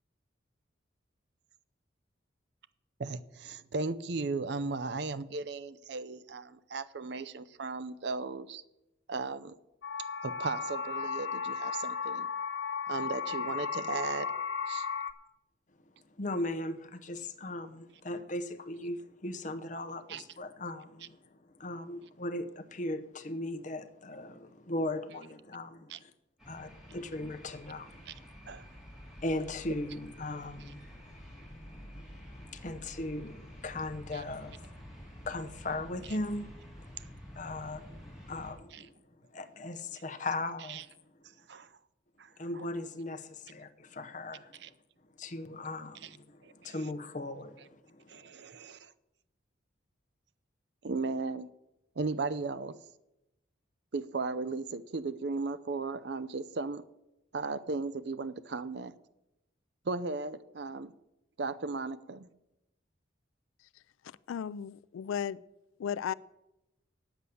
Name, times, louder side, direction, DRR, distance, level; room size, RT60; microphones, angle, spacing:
voice 1, 3.0-8.6 9.1-9.5 10.2-12.3 12.9-14.3 14.7-14.9 20.1-20.2 25.9-26.0 28.1-28.2 28.5-28.7 34.1-34.2 38.7-38.9 40.7-40.8 41.5-41.7 42.2-42.6 44.6-44.7 45.9-46.2 46.4-46.8 48.1-48.9 50.8-51.5 52.0-52.8 53.9-56.8 57.3-58.9 59.8-60.9 61.4-62.3, right 3 dB, 60° right, 13 dB, 0.5 m, -36 dB
sound 1, 9.8-15.1, left 6 dB, 70° left, 0.8 m, -35 dB
voice 2, 16.2-21.2 21.6-26.1 26.5-28.3 29.2-34.7 35.2-38.9 39.3-40.9 42.4-44.5 45.2-48.3, left 2 dB, 40° left, 8 dB, 0.8 m, -38 dB
sound 2, 26.4-38.5, equal, 5° right, 2.5 m, -49 dB
voice 3, 64.0-65.4 65.8-66.1, left 8 dB, 90° left, 18 dB, 0.3 m, -35 dB
9.8 x 8.0 x 6.9 m, 0.91 s
head